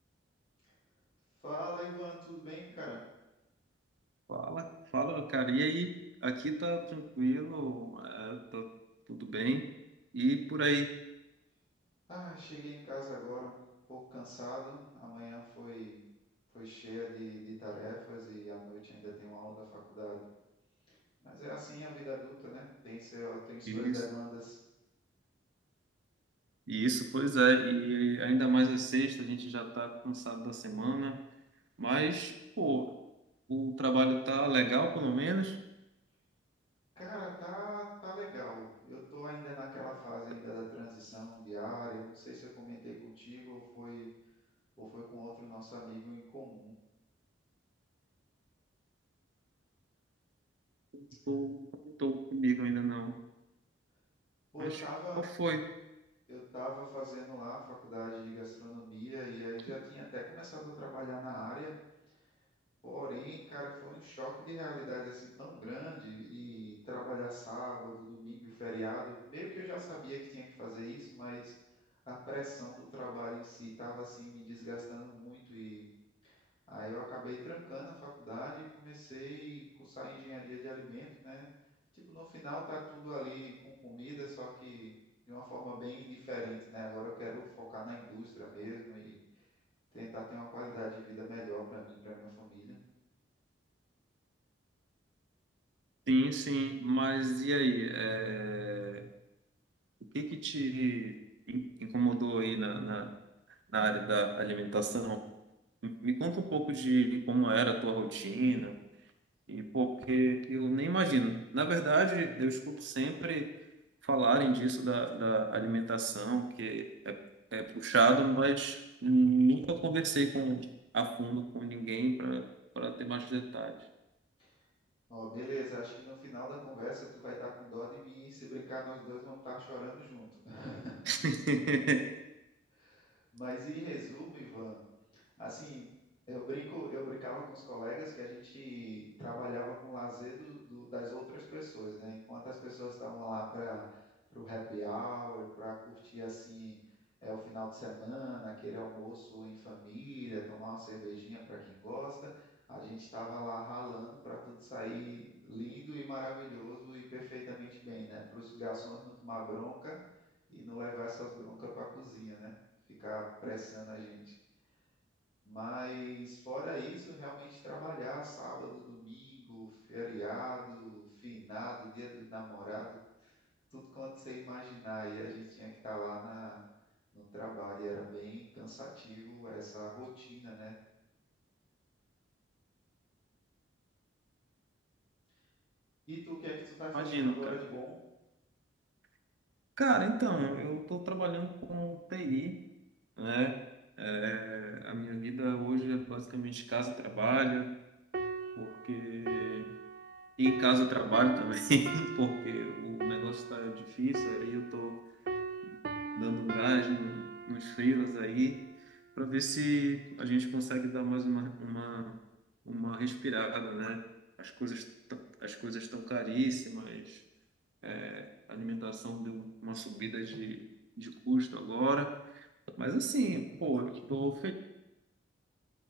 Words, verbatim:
Fala, Ivan, tudo bem, cara? Fala, fala, cara. E aí, aqui tá tranquilo, é, tá tudo bem. E por aí? Ah, cheguei em casa agora, um pouco cansado. Amanhã foi, foi cheia de, de tarefas e à noite ainda tem uma aula da faculdade. Mas é assim a vida adulta, né? Tem seu, tem suas Isso, demandas. isso, pois é. E ainda mais é sexta, a gente já tá cansado da semana. Mas, pô, o trabalho tá legal, pelo menos. Cara, tá, tá legal. Eu tô ainda naquela fase ainda da transição diária. Não sei se eu comentei contigo ou foi, ou foi com outro nosso amigo em comum. Tô, tô comigo ainda não. Pô, eu Mas qual tava, foi? eu tava fazendo lá a faculdade de gastronomia e aí já tinha até começado a trabalhar na área. Porém, cara, foi um choque de realidade assim tão grande e trabalhar sábado, domingo e feriado. Meio que eu já sabia que tinha que fazer isso, mas a pressão do trabalho em si estava assim me desgastando muito e aí eu acabei trancando a faculdade e comecei a cursar engenharia de alimentos, né? Tipo, no final tá tudo ali com comida, só que de uma forma bem diferente, né? Agora eu quero focar na indústria mesmo e tentar ter uma qualidade de vida melhor para mim, para minha família. Sim, sim. Mas e aí? É, o que que te in- incomodou aí na, na, na área da alimentação? Me conta um pouco de, de como era a tua rotina. E porque eu nem imagino. Na verdade, eu escuto sempre falarem disso da, da alimentação, que é, é puxado, mas nunca conversei com, a fundo com ninguém para ter mais detalhes. Ó, beleza, acho que no final da conversa tu vai estar com dó de mim e se brincar nós dois vamos estar chorando junto. Mas em resumo, Ivan, assim, eu brinco, eu brincava com os colegas que a gente trabalhava com o lazer do- do- das outras pessoas, né? Enquanto as pessoas estavam lá para o happy hour, para curtir assim, é o final de semana, aquele almoço em família, tomar uma cervejinha para quem gosta, a gente estava lá ralando para tudo sair lindo e maravilhoso e perfeitamente bem, né? Para os garçons não tomar bronca e não levar essas broncas para a cozinha, né? Ficar pressando a gente. Mas fora isso, realmente trabalhar sábado, domingo, feriado, finado, dia dos namorados, tudo quanto você imaginar, e a gente tinha que estar lá na, no trabalho, e era bem cansativo essa rotina, né? E tu, o que é que tu tá fazendo Imagino, agora de cara. bom? Cara, então, eu estou trabalhando com T I, né? É, a minha vida hoje é basicamente casa-trabalho, porque e em casa trabalho também, porque o negócio está difícil, aí eu tô dando um gás no- nos freelas aí, para ver se a gente consegue dar mais uma, uma, uma respirada, né? As coisas, t- as coisas estão caríssimas, é, a alimentação deu uma subida de, de custo agora, mas assim, pô, eu estou feliz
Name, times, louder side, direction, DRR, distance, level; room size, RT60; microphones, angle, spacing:
voice 1, 1.4-3.0 12.1-13.5 13.9-16.0 16.5-20.2 20.9-21.0 21.2-24.6 36.9-44.1 44.8-46.7 54.5-55.2 56.3-61.7 62.1-62.2 62.8-71.5 72.1-75.8 76.2-76.4 76.7-81.5 81.9-84.9 85.2-89.1 89.9-92.8 124.4-124.5 125.1-131.1 132.7-134.8 135.1-135.9 136.3-144.0 144.3-146.8 147.2-160.0 160.5-162.5 163.0-164.3 165.4-172.9 173.2-173.3 173.7-176.6 177.1-180.8 186.1-187.9, equal, 30° left, -7 dB, 3.0 m, -44 dB
voice 2, 4.3-5.9 6.2-8.7 9.1-9.6 10.1-10.9 23.7-24.0 26.7-31.2 31.8-32.9 33.5-35.6 50.9-53.2 54.6-54.8 55.2-55.6 96.1-99.1 100.1-101.2 101.5-103.1 103.7-105.2 105.8-108.8 109.5-113.5 114.0-117.2 117.5-120.7 120.9-122.5 122.8-123.8 131.1-132.0 186.9-187.5 189.8-192.6 193.2-193.5 194.0-197.7 198.6-199.6 200.4-205.0 205.6-205.8 206.1-208.6 209.2-212.2 212.7-214.0 214.4-214.8 215.1-217.2 217.8-220.6 221.0-222.5 222.8-224.5, right 3 dB, 85° right, 8 dB, 0.7 m, -32 dB
sound 1, 198.1-205.0 205.3-208.8 209.5-209.7, right 4 dB, 55° right, 0.3 m, -40 dB
13.0 x 4.5 x 4.1 m, 0.94 s
head